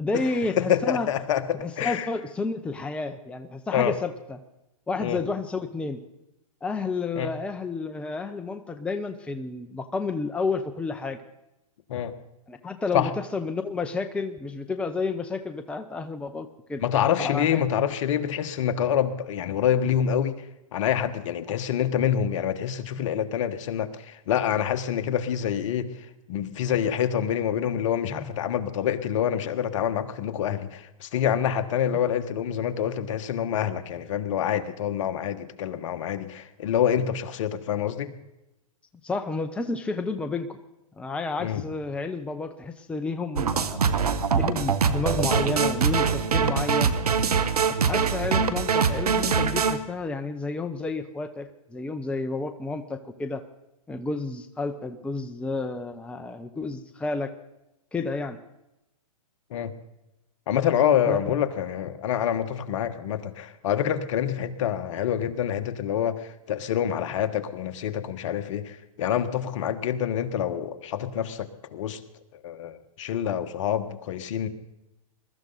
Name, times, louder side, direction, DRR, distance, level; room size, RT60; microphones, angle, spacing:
voice 1, 0.0-1.1 1.6-4.4 4.9-6.0 6.6-11.2 12.5-16.8 17.2-17.6 21.5-21.6 28.1-28.3 39.0-40.6 41.0-43.8 44.3-46.9 47.7-53.4 53.9-57.3 57.9-58.4 61.1-61.4, left 3 dB, 5° left, 7 dB, 0.7 m, -31 dB
voice 2, 0.6-2.1 3.7-3.9 5.0-5.2 7.1-7.3 11.9-12.1 12.9-13.1 16.8-20.4 20.7-38.1 41.4-41.6 59.5-59.7 60.5-72.0 72.4-74.5, left 9 dB, 55° left, 9 dB, 1.3 m, -26 dB
sound 1, 43.3-49.8, right 6 dB, 85° right, 1.2 m, -23 dB
22.0 x 13.5 x 4.0 m, 0.91 s
hypercardioid pair, 130°, 19 cm